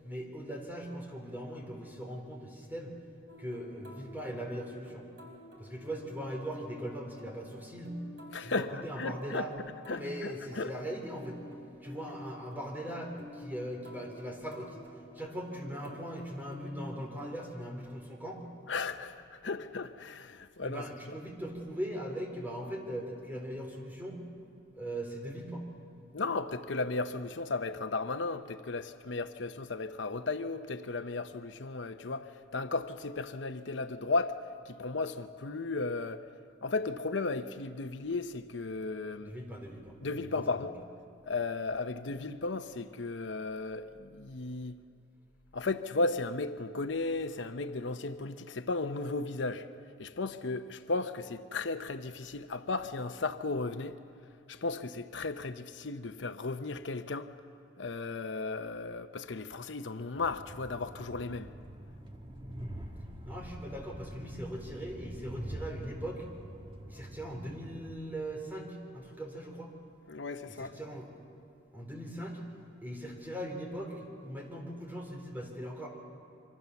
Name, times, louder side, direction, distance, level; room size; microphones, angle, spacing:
voice 1, 0.0-2.9 3.4-5.0 5.6-8.0 8.4-9.5 9.9-11.4 11.8-14.9 15.1-18.4 20.6-24.2 24.7-25.6 39.2-40.7 63.2-66.3 66.9-69.8 70.5-71.1 71.7-72.4 72.8-75.9, equal, 10° right, 4.0 m, -40 dB
sound 1, 3.3-17.4, left 1 dB, 75° right, 4.6 m, -51 dB
voice 2, 8.3-9.5 9.9-10.7 18.7-21.2 26.1-34.4 34.7-36.2 36.6-39.3 40.0-40.8 41.2-44.8 45.5-49.7 50.0-54.0 54.5-57.3 57.8-61.5 70.1-70.7, left 3 dB, 75° left, 0.8 m, -35 dB
Train, 60.2-68.0, right 1 dB, 30° right, 1.8 m, -45 dB
26.0 x 24.5 x 7.1 m
head